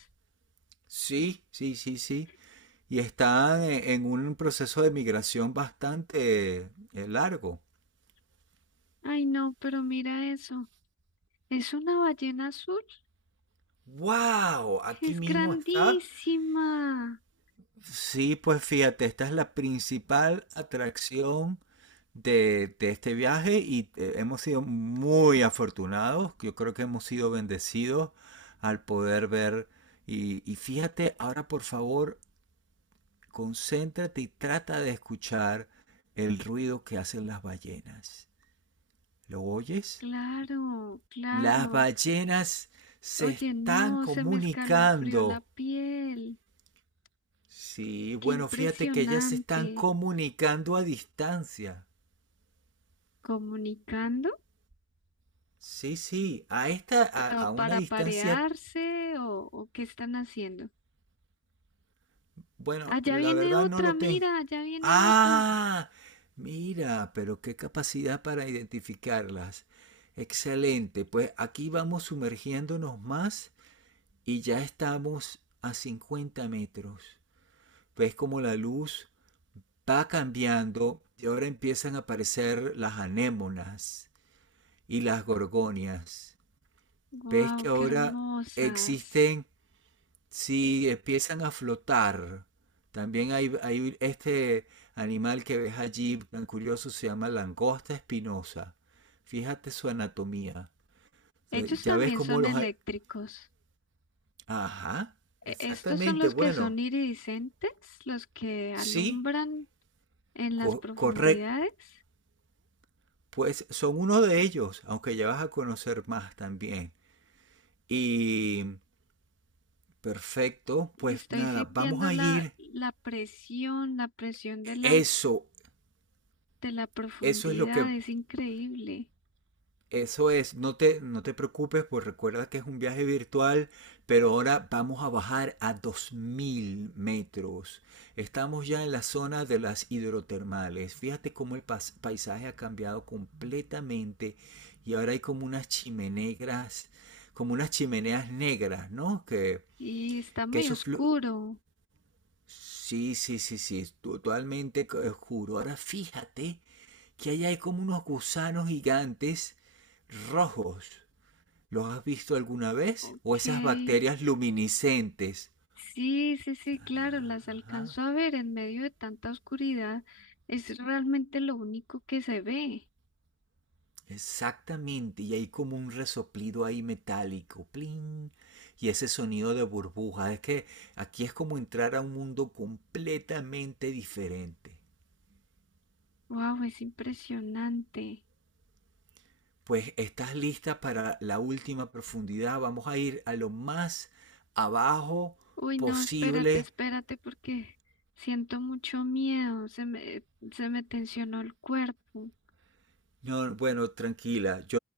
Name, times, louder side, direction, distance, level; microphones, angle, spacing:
voice 1, 0.9-2.6 2.9-7.6 13.9-16.0 17.8-21.6 22.2-29.6 30.1-32.2 33.3-35.6 36.2-38.2 39.3-40.0 41.3-42.6 43.0-43.4 43.7-45.4 47.5-51.8 55.6-58.4 62.6-64.2 64.8-69.6 70.2-73.5 74.3-75.4 75.6-77.1 78.0-79.0 79.9-84.0 84.9-86.3 87.3-88.1 88.6-89.4 90.3-92.4 92.9-94.6 95.0-98.7 99.3-100.7 101.5-102.7 104.5-105.1 105.5-105.6 105.8-106.7 108.8-109.2 110.6-111.4 113.3-116.9 117.9-118.8 120.0-122.5 124.8-125.4 127.2-127.9 129.9-149.6 150.5-151.0 152.5-156.6 157.2-159.5 160.1-160.9 161.7-165.5 167.7-167.9 174.1-184.5 189.7-194.1 194.6-195.3 195.8-196.6 203.2-204.8, right 4 dB, 65° right, 1.0 m, -30 dB
voice 2, 9.0-10.7 11.5-13.0 15.0-17.2 40.0-41.8 43.2-46.4 48.2-49.8 53.3-54.4 57.3-60.7 62.9-65.4 87.1-89.0 101.5-103.5 105.5-109.7 110.3-111.9 121.0-122.4 122.7-125.0 126.6-129.1 149.8-151.6 163.0-163.2 163.4-164.0 165.8-172.8 186.3-188.2 195.6-197.7 198.2-202.3, left 2 dB, 90° left, 2.7 m, -32 dB
head